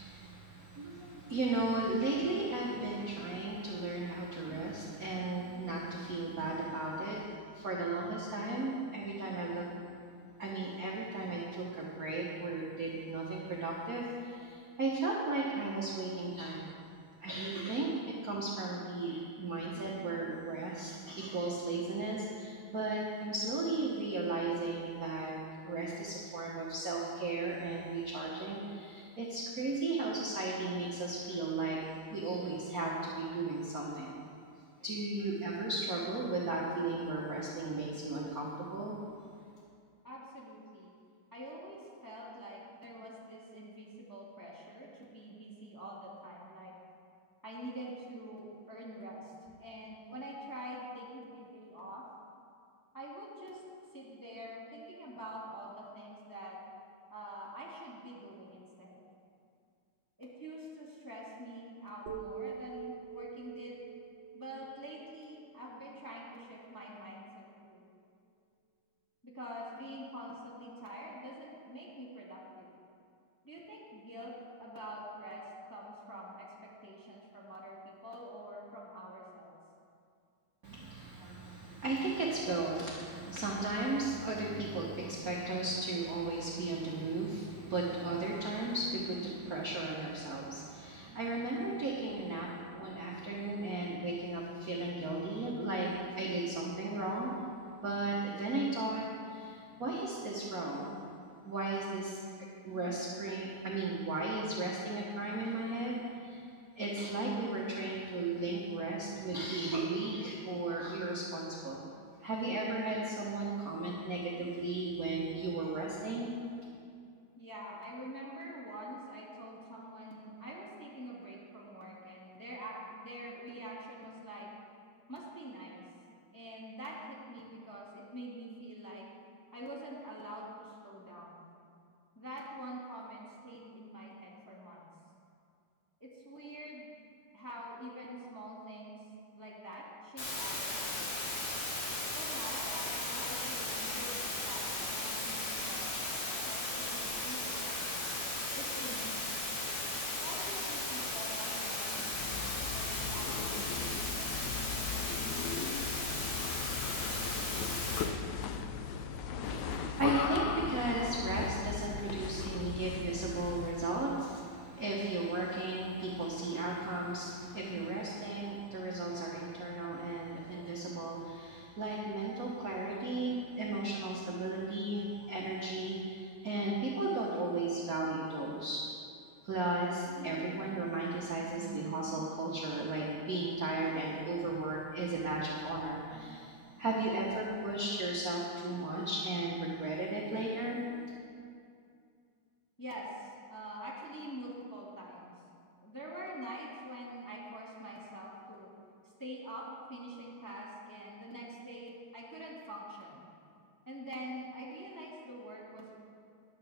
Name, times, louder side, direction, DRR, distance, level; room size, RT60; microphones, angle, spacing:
voice 1, 0.0-9.7 10.4-16.8 17.2-25.4 25.6-31.8 32.1-34.1 34.8-38.9 80.6-97.3 97.8-100.9 101.4-102.2 102.6-106.5 106.8-111.9 112.2-116.5 159.4-178.8 179.4-191.1, right 2 dB, 55° right, -4 dB, 1.0 m, -35 dB
voice 2, 40.0-40.9 41.3-46.7 47.4-52.0 52.9-53.6 53.9-56.6 57.1-59.0 60.2-63.8 64.3-67.8 69.2-72.7 73.4-74.3 74.6-75.4 75.7-79.5 117.4-124.5 125.1-125.8 126.3-129.0 129.5-131.4 132.1-134.9 136.0-136.9 137.3-139.0 139.3-141.1 142.1-147.9 148.5-149.3 150.2-154.3 192.8-195.3 195.8-198.7 199.2-203.2 203.8-205.9, right 1 dB, 10° left, -6 dB, 1.5 m, -46 dB
sound 1, 62.1-66.1, right 7 dB, 90° right, 0.9 m, -46 dB
sound 2, 140.2-158.0, left 2 dB, 55° left, 3.6 m, -36 dB
sound 3, 152.1-163.8, left 6 dB, 85° left, 2.0 m, -38 dB
14.5 x 11.0 x 3.5 m, 2.3 s
omnidirectional pair, 3.3 m